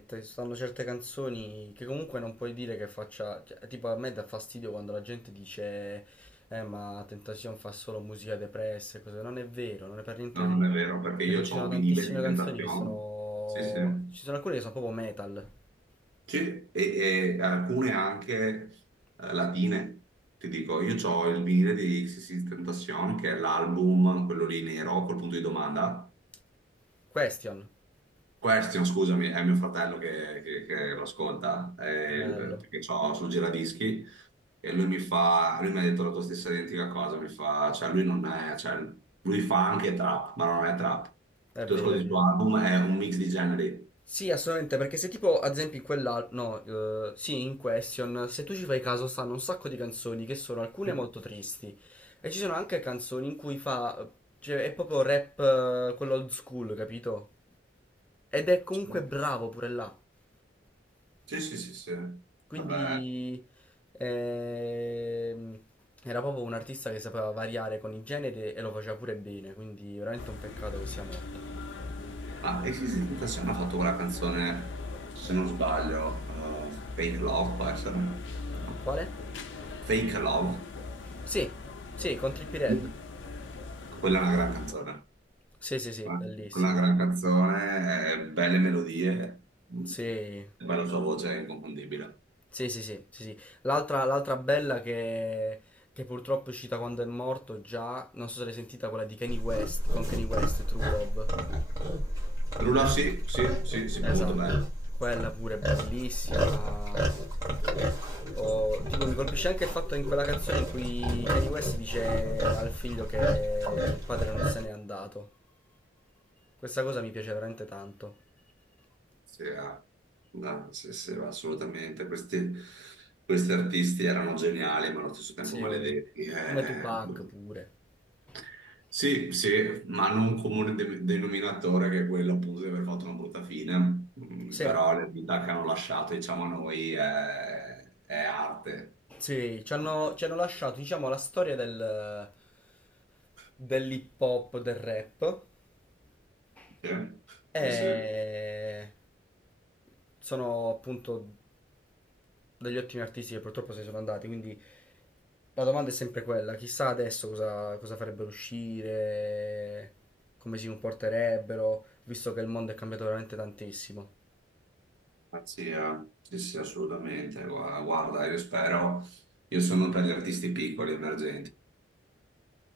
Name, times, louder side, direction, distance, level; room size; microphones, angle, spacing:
voice 1, 0.0-10.7 11.3-15.5 27.1-27.7 32.1-32.6 41.6-42.2 44.1-54.1 54.4-57.3 58.3-60.0 62.5-63.4 63.9-65.6 66.0-71.2 78.8-79.2 81.0-81.6 82.0-82.8 85.6-86.7 89.9-90.5 92.5-101.3 104.0-104.4 105.0-107.1 108.3-115.3 116.6-118.2 125.4-126.0 126.5-127.7 128.3-128.4 134.5-134.8 139.1-142.3 143.6-145.4 146.6-146.7 147.5-148.9 150.2-151.4 152.6-154.8 155.6-159.9 160.4-164.1, left 1 dB, 5° left, 0.3 m, -33 dB
voice 2, 10.3-13.0 13.5-14.1 16.3-18.8 19.2-20.0 20.4-26.1 28.4-34.2 34.6-39.0 39.2-41.1 41.7-43.8 50.9-51.0 61.3-62.2 62.5-63.0 72.4-74.7 75.2-78.2 78.6-78.8 79.9-80.7 82.7-82.9 83.9-85.0 86.1-89.4 89.7-89.9 90.6-92.1 102.6-104.6 119.4-119.8 120.3-127.2 128.3-138.9 143.4-143.5 146.8-148.0 165.3-169.2 169.5-171.5, right 3 dB, 70° right, 0.7 m, -29 dB
sound 1, 70.2-84.7, left 3 dB, 80° left, 0.6 m, -39 dB
big pigs, 99.3-114.7, equal, 20° right, 1.0 m, -30 dB
2.9 x 2.6 x 2.6 m
head